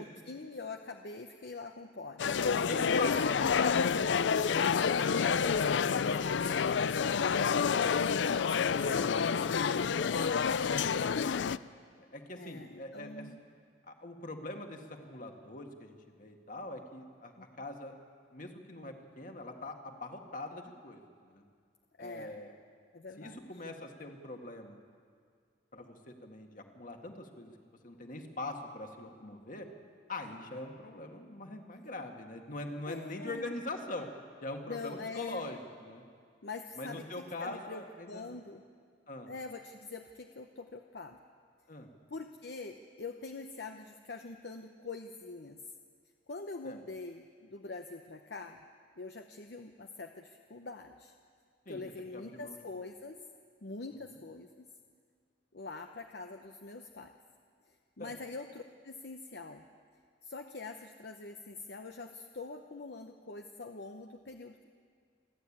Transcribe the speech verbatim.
E eu acabei e fiquei lá com o pote. É que assim, é, é, é, o problema desses acumuladores que a gente vê e tal, é que a, a casa, mesmo que não é pequena, ela tá abarrotada de coisa, né? É, é se isso começa a ter um problema para você também, de acumular tantas coisas que você não tem nem espaço para se locomover, aí já é um problema mais, mais grave, né? Não é, não é nem de organização, já é um problema não, é... psicológico. Né? Mas, Mas no teu caso... Tá me preocupando? Ah. É, eu vou te dizer por que eu estou preocupada. Ah. Porque eu tenho esse hábito de ficar juntando coisinhas. Quando eu mudei é. do Brasil para cá, eu já tive uma certa dificuldade. Sim, eu levei muitas coisas, muitas coisas, lá para casa dos meus pais. Mas aí eu trouxe o essencial. Só que essa de trazer o essencial, eu já estou acumulando coisas ao longo do período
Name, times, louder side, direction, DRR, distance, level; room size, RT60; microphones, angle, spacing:
voice 1, 0.0-2.5 2.8-3.3 5.0-10.6 12.3-13.5 17.4-17.5 22.0-22.4 22.9-23.4 32.9-33.6 34.7-35.5 36.4-38.6 39.3-41.2 42.1-45.6 46.3-48.6 49.0-51.1 51.7-53.2 53.6-54.7 55.5-57.1 57.7-59.6 60.2-64.7, left 3 dB, 65° left, 5 dB, 0.8 m, -44 dB
sound 1, 2.2-11.6, left 6 dB, 85° left, 0.5 m, -28 dB
voice 2, 2.7-4.2 8.5-9.1 10.8-11.7 12.0-13.3 13.9-18.0 18.3-21.5 22.0-22.5 23.2-24.8 25.7-27.5 27.8-29.7 30.1-34.1 34.4-36.0 36.8-38.3 39.1-39.3 41.7-41.9 46.6-46.8 51.7-51.8 52.1-52.6 58.0-58.1, left 2 dB, 50° left, 4 dB, 1.9 m, -42 dB
29.0 x 12.0 x 8.7 m, 2.1 s
head